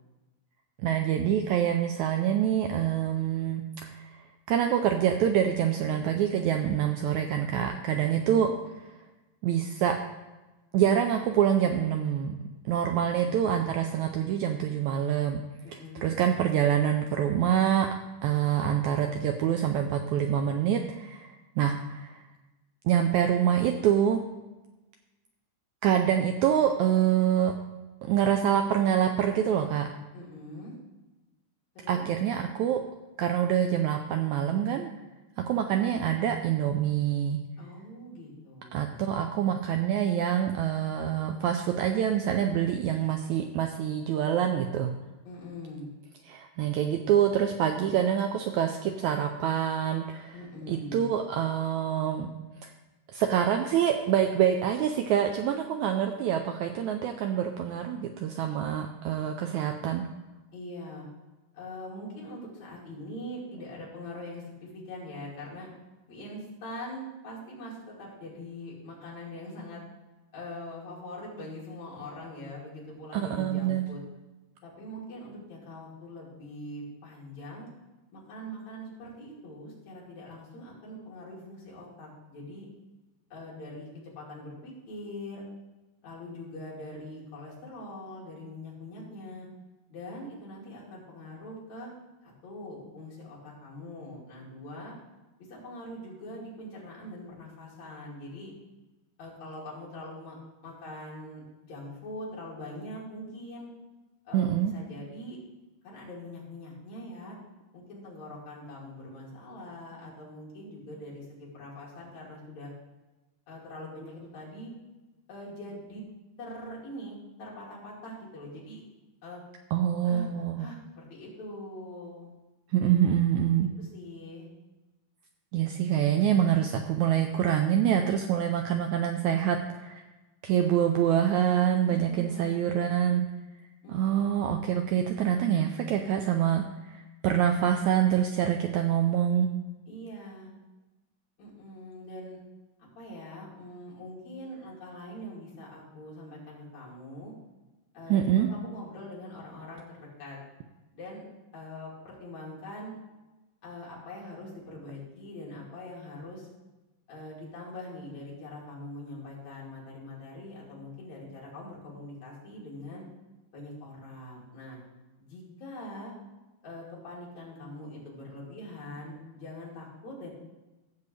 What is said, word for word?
Nah, jadi kayak misalnya nih, mmm, kan aku kerja tuh dari jam sembilan pagi ke jam enam sore kan, Kak. Kadang itu bisa jarang aku pulang jam enam. Normalnya itu antara setengah tujuh, jam tujuh malam. Mhm. Terus kan perjalanan ke rumah, eee, antara tiga puluh sampai empat puluh lima menit. Nah, nyampe rumah itu kadang itu, eee, ngerasa laper nggak laper gitu loh, Kak. Mhm. Betul. Akhirnya aku karena udah jam delapan malam kan, aku makannya yang ada Indomie, Oh, gitu. atau aku makannya yang, eee, fast food aja misalnya beli yang masih masih jualan gitu. Mhm. Nah, yang kayak gitu, terus pagi kadang aku suka skip sarapan. Itu, Mhm. mmm, sekarang sih baik-baik aja sih, Kak, cuman aku nggak ngerti ya apakah itu nanti akan berpengaruh gitu sama, eee, kesehatan. Iya, eee, mungkin untuk saat ini tidak ada pengaruh yang signifikan ya, karena mie instan pasti masih tetap jadi makanan yang sangat, eee, favorit bagi semua orang ya, begitu pula dengan Heeh, junk bener. food. Tapi mungkin untuk jangka waktu lebih panjang, makanan-makanan seperti itu secara tidak langsung akan mempengaruhi fungsi otak. Jadi, eee, dari kecepatan berpikir, lalu juga dari kolesterol, dari minyak-minyaknya, dan itu nanti akan pengaruh ke satu fungsi otak kamu. Nah, dua bisa pengaruh juga di pencernaan dan pernafasan. Jadi, eee, kalau kamu terlalu mak makan junk food terlalu banyak mungkin, eee, bisa Mhm. jadi kan ada minyak-minyaknya ya, mungkin tenggorokan kamu bermasalah atau mungkin juga dari segi pernafasan karena sudah, eee, terlalu banyak itu tadi. Eee, jadi ter ini, terpatah-patah gitu loh. Jadi, eee, "Hah hah," Oh. seperti itu. Mhm mhm mhm. Itu sih. Iya sih kayaknya emang harus aku mulai kurangin ya, terus mulai makan makanan sehat, kayak buah-buahan, banyakin sayuran. Oh, Mhm. oke oke, itu ternyata ngefek ya, Kak, sama pernafasan, terus cara kita ngomong. Iya, mhm, dan apa ya, mmm, mungkin langkah lain yang bisa aku sampaikan ke kamu, eee, coba Mhm. kamu ngobrol dengan orang-orang terdekat dan, eee, pertimbangkan, eee, apa yang harus diperbaiki dan apa yang harus Eee, ditambah nih dari cara kamu menyampaikan materi-materi atau mungkin dari cara kamu berkomunikasi dengan banyak orang. Nah, jika, eee, kepanikan kamu itu berlebihan, jangan takut dan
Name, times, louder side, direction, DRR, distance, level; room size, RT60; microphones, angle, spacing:
voice 1, 0.8-4.2 4.5-8.5 9.4-10.0 10.7-12.4 12.6-15.4 16.0-17.9 18.2-21.3 21.6-22.2 22.8-24.2 25.8-27.5 28.0-29.9 31.9-32.8 33.2-34.9 35.5-37.4 38.7-44.9 46.3-50.3 50.7-52.3 52.6-52.7 53.1-60.1 73.1-73.9 104.3-104.7 119.7-120.7 122.7-123.7 125.5-130.0 130.4-133.3 133.9-139.5 148.1-148.5, right 9 dB, 85° right, 5 dB, 1.6 m, -26 dB
voice 2, 8.0-8.6 13.1-13.6 15.6-16.2 30.1-30.8 31.8-32.1 37.6-39.1 45.3-45.9 50.3-51.0 60.5-61.1 61.5-65.7 66.1-69.8 70.3-74.0 74.6-77.7 78.1-82.7 83.3-83.9 84.2-85.5 86.0-89.5 89.9-91.9 92.2-95.0 95.5-98.5 99.2-103.7 104.3-105.4 105.8-107.4 107.7-112.7 113.5-114.7 115.3-116.0 116.4-118.8 119.2-119.4 120.0-122.3 123.6-124.5 131.9-132.7 133.8-134.6 139.9-140.5 141.4-142.4 142.8-147.3 147.9-150.4 150.9-151.3 151.5-152.9 153.6-156.5 157.1-163.1 163.5-164.8 165.2-166.1 166.6-170.3, left 1 dB, 55° left, -5 dB, 3.9 m, -43 dB
15.0 x 6.8 x 3.3 m, 1.1 s
omnidirectional pair, 3.9 m